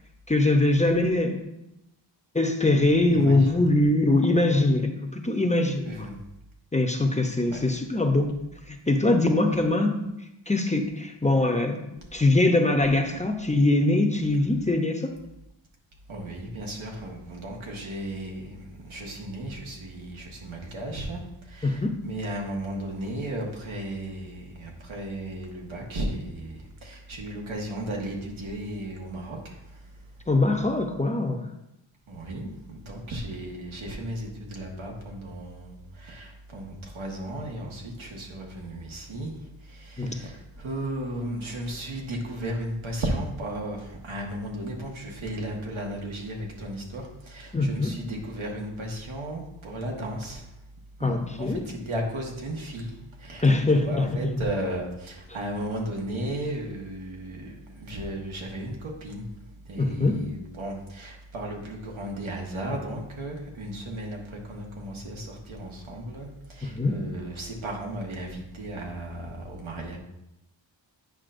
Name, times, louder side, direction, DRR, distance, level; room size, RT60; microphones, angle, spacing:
voice 1, 0.3-1.5 2.3-6.1 6.7-8.3 8.7-10.0 10.5-15.1 21.6-22.0 30.3-31.5 40.0-40.1 47.5-48.0 51.0-51.7 53.4-54.4 59.8-60.2 66.6-67.0, left 2 dB, 15° left, 4 dB, 0.7 m, -23 dB
voice 2, 3.1-3.6 5.8-6.1 7.5-7.6 16.1-21.2 21.5-29.5 32.1-39.3 39.7-50.4 51.0-52.9 53.2-53.5 53.7-59.2 59.7-70.0, right 1 dB, 90° right, 0 dB, 1.6 m, -35 dB
9.1 x 5.6 x 2.6 m, 0.87 s
wide cardioid pair, 95°, 47 cm